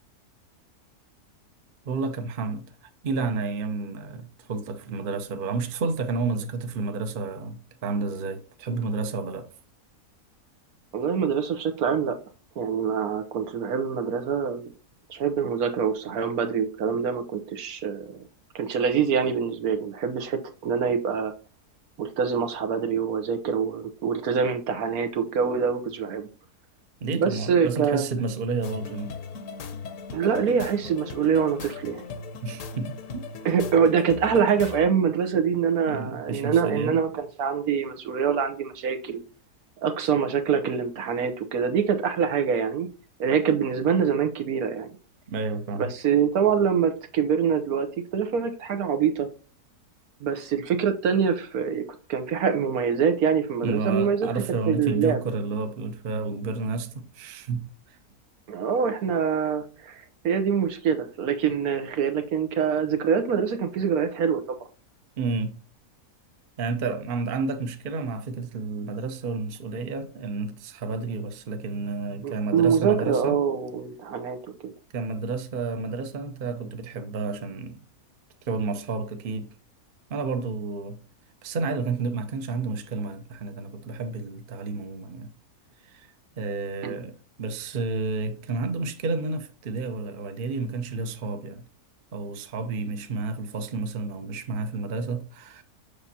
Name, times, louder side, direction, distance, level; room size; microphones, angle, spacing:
voice 1, 1.9-2.7 3.0-9.5 27.0-29.1 32.4-33.2 35.9-37.0 45.3-45.9 53.6-58.0 65.2-65.6 66.6-73.4 74.9-77.8 78.5-79.5 80.1-81.0 81.4-85.3 85.8-86.1 86.4-91.6 92.1-95.6, right 4 dB, 45° right, 0.8 m, -30 dB
voice 2, 10.9-12.2 12.6-14.7 15.1-18.0 18.5-21.3 22.0-26.3 27.1-28.1 30.1-32.0 33.4-39.2 39.8-42.9 43.2-44.9 45.8-49.3 50.2-51.8 52.1-54.3 54.7-55.2 58.5-64.6 72.2-74.4 74.6-74.7 86.8-87.0, right 7 dB, 75° right, 1.3 m, -25 dB
sound 1, 28.6-34.8, left 5 dB, 60° left, 1.1 m, -39 dB
6.7 x 6.0 x 2.8 m
omnidirectional pair, 1.6 m